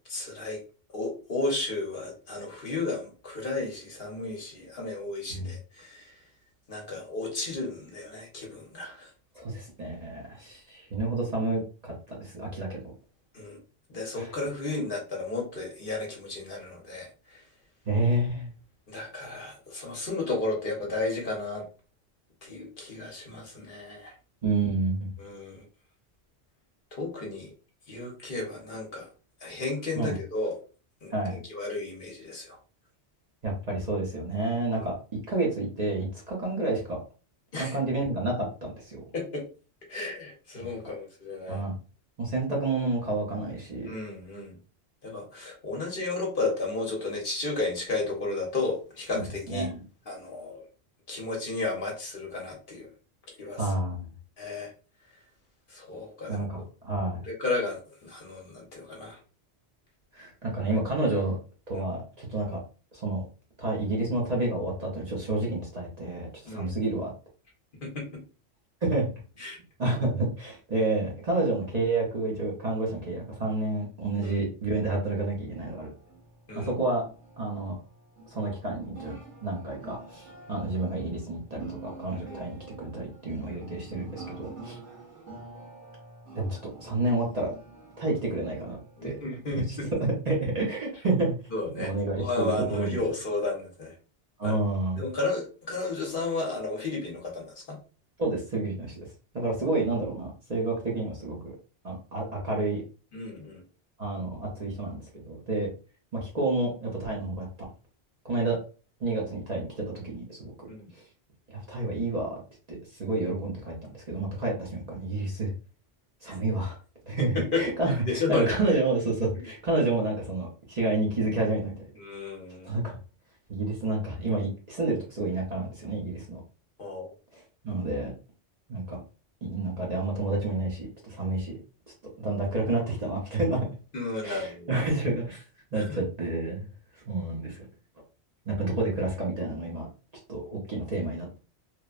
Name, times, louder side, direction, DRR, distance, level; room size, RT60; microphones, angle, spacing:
voice 1, 0.1-0.6 0.9-6.1 6.7-9.1 13.3-13.6 13.9-17.4 18.9-21.6 22.4-24.1 25.2-25.6 26.9-27.5 27.9-29.1 29.4-30.6 31.0-32.6 34.8-34.9 37.5-37.8 39.1-39.4 39.9-41.6 43.9-44.6 45.0-49.7 50.1-50.7 51.1-52.9 53.4-53.7 54.4-54.7 55.7-56.4 57.2-59.2 66.5-66.7 67.8-68.2 69.4-69.6 74.2-74.4 76.5-76.7 82.2-82.6 83.4-83.7 89.0-89.9 91.5-91.9 92.2-93.9 94.4-94.6 95.0-97.8 103.1-103.6 110.7-110.9 116.3-116.4 117.2-117.6 118.0-118.5 122.0-122.8 126.8-127.1 133.9-134.7 135.7-136.0, left 3 dB, 55° left, -1 dB, 0.9 m, -33 dB
voice 2, 9.3-12.8 14.2-14.3 17.9-18.5 24.4-25.1 30.0-30.2 31.1-31.4 33.4-35.0 35.3-37.0 37.6-39.0 40.6-40.7 41.5-41.8 42.2-43.9 49.1-49.8 53.6-54.1 56.3-57.2 60.1-61.4 61.7-62.6 62.9-63.3 63.6-67.1 68.8-69.1 69.8-75.9 76.5-77.0 77.4-77.8 78.3-79.1 79.4-84.8 86.3-86.5 86.8-87.5 88.0-89.1 89.6-91.3 91.8-93.0 94.4-95.0 98.2-98.9 99.3-101.6 101.8-102.8 104.0-105.7 106.1-107.7 108.2-108.6 109.0-110.7 110.9-111.0 111.7-112.4 112.7-115.5 116.2-116.8 117.0-121.7 122.6-123.0 123.5-126.4 127.3-128.1 128.7-129.0 129.4-131.6 132.2-133.7 134.2-135.4 135.7-136.7 137.1-137.6 138.5-139.9 140.3-141.4, right 2 dB, 40° right, -3 dB, 0.7 m, -29 dB
sound 1, 75.3-90.0, right 3 dB, 90° right, 1.1 m, -48 dB
2.9 x 2.1 x 2.3 m, 0.35 s
omnidirectional pair, 1.2 m